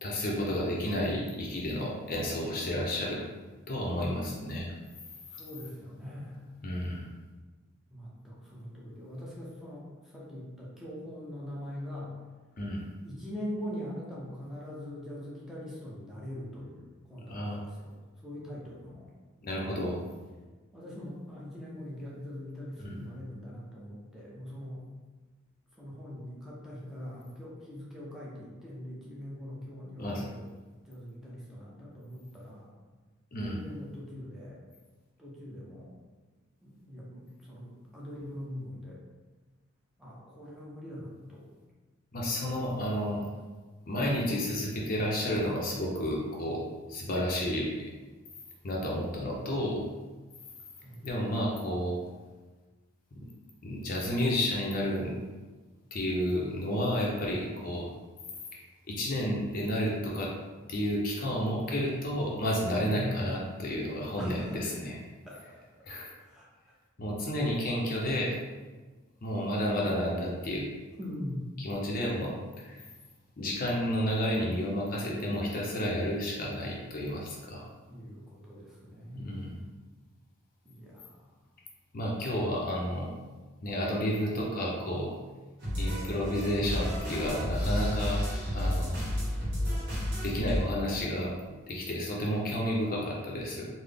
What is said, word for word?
達することができない域での演奏をしてらっしゃるとは思いますね。そうですよね。うん。全くその通りで、私がそのさっき言った教本の名前がうん。いちねんごにあなたも必ずジャズギタリストになれるという本だったんあですよ。そういうタイトルの本。なるほど。私もあいちねんごにギャジャズギタリストになれるんだなと思って、もうその、その本に買った日からあの今日日付を書いていってんでいちねんごの今日にはあ、もうジャズギタリストなんだと思ったら、うん。全然もう途中で途中でもういやそのアドリブの部分であこれは無理だなと。まあ、その、あの、毎日続けてらっしゃるのがすごくこう素晴らしいなと思ったのと、でもまあこう、ジャズミュージシャンになるっていうのは、やっぱりこう、いちねんでなるとかっていう期間を設けると、まずなれないかなというのが本音ですね。もう常に謙虚で、もうまだまだなんだっていう気持ちでもう、時間の流れに身を任せてもひたすらやるしかないと言いますか。いうことですね。うん。いやまあ今日はあの、ね、アドリブとかこうインプロビゼーションっていうのはなかなかあのできないお話ができてとても興味深かったです。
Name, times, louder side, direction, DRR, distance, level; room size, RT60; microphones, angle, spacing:
voice 1, 0.0-3.2 3.7-4.7 6.6-7.0 12.6-12.8 17.3-17.6 19.4-20.0 22.8-23.0 30.0-30.2 33.3-33.6 42.1-43.2 43.9-46.6 46.9-47.8 48.6-49.9 51.0-52.0 53.6-55.1 55.9-57.9 58.9-60.3 60.7-64.9 65.9-66.1 67.0-68.4 69.2-70.6 71.6-72.8 73.4-77.7 79.1-79.5 81.9-83.1 83.6-85.1 85.8-88.2 88.5-89.0 90.2-91.3 91.7-93.7, equal, 40° left, -3 dB, 0.5 m, -31 dB
voice 2, 5.3-6.5 7.9-12.1 13.0-18.0 18.2-19.2 19.6-19.8 20.7-24.8 25.8-30.5 30.8-32.7 33.4-34.6 35.2-35.9 36.6-39.0 40.0-41.5 42.5-43.0 50.8-51.1 62.9-63.2 64.2-64.7 65.3-65.9 66.2-66.5 71.0-71.5 77.9-79.6 80.6-81.2, left 1 dB, ahead, -7 dB, 0.6 m, -42 dB
sound 1, 85.6-90.6, equal, 55° right, 1.3 m, -31 dB
3.8 x 2.0 x 3.3 m, 1.3 s
head